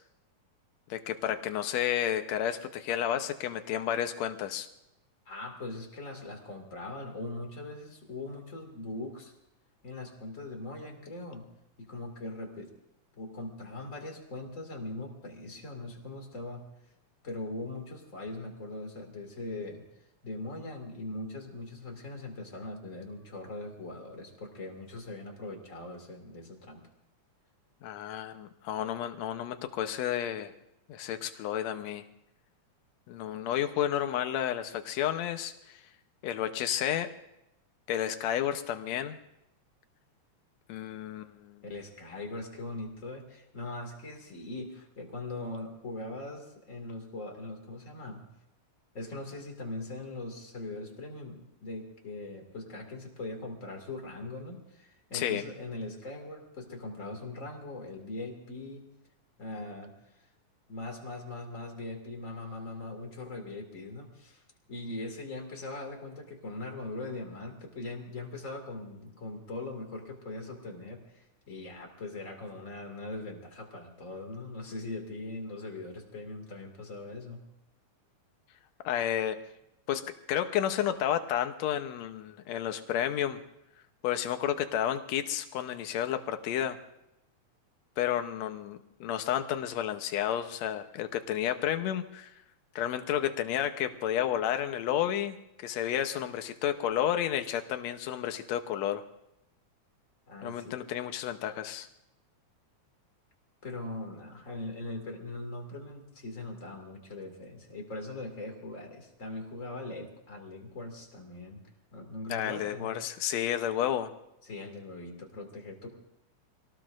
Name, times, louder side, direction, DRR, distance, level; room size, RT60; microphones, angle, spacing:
voice 1, 0.9-4.7 27.8-30.5 30.9-32.0 33.1-35.5 36.2-37.1 37.9-39.2 40.7-41.6 55.1-55.4 78.9-79.4 79.9-80.0 80.3-83.4 84.0-86.8 88.0-92.3 92.8-95.4 95.6-99.0 100.4-101.9 112.3-114.1, left 10 dB, 70° left, 8 dB, 2.0 m, -31 dB
voice 2, 5.3-9.3 9.8-11.5 11.8-12.7 13.2-16.7 17.2-19.8 20.2-26.8 41.6-48.3 48.9-58.8 59.4-59.9 60.7-64.4 64.7-77.4 100.3-100.8 103.6-111.6 111.9-112.9 114.4-115.9, left 2 dB, 25° left, 2 dB, 2.4 m, -41 dB
26.5 x 18.5 x 2.6 m, 0.84 s
omnidirectional pair, 3.4 m